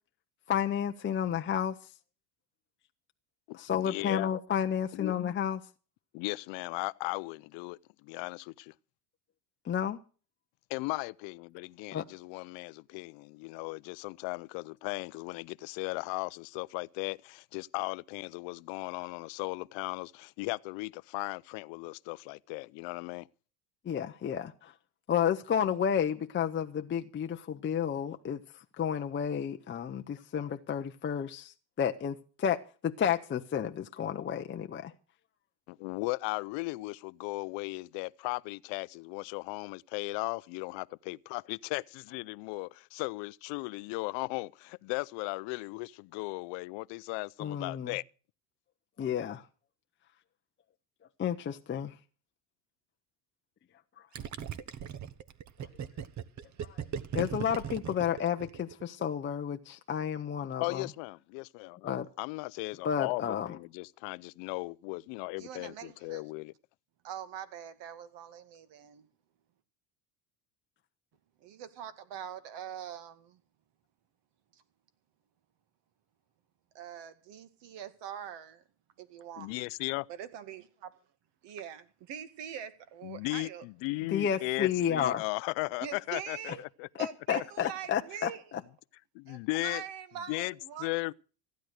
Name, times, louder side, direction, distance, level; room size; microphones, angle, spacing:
voice 1, 0.5-1.8 3.5-5.6 9.6-10.0 11.9-12.0 23.9-24.7 25.1-28.4 28.8-34.9 47.4-47.9 49.0-49.4 51.2-51.9 56.7-56.8 57.1-60.8 61.8-62.1 62.8-63.5 84.1-85.2 86.9-88.3, left 8 dB, 25° left, 0.7 m, -31 dB
voice 2, 3.5-4.3 4.9-5.1 6.1-8.7 10.7-23.3 35.7-48.0 60.6-66.5 79.4-80.1 83.0-86.9 89.1-89.8 90.3-91.1, left 25 dB, 65° left, 0.7 m, -37 dB
Gurgling, 54.1-58.8, right 8 dB, 35° right, 1.1 m, -38 dB
voice 3, 65.4-66.2 67.0-69.0 71.4-73.4 76.7-78.6 79.0-79.5 80.1-80.9 81.4-83.6 85.8-86.6 87.0-88.4 89.3-90.9, right 9 dB, 55° right, 2.2 m, -43 dB
15.5 x 10.5 x 6.5 m
supercardioid pair, 120°, 50 cm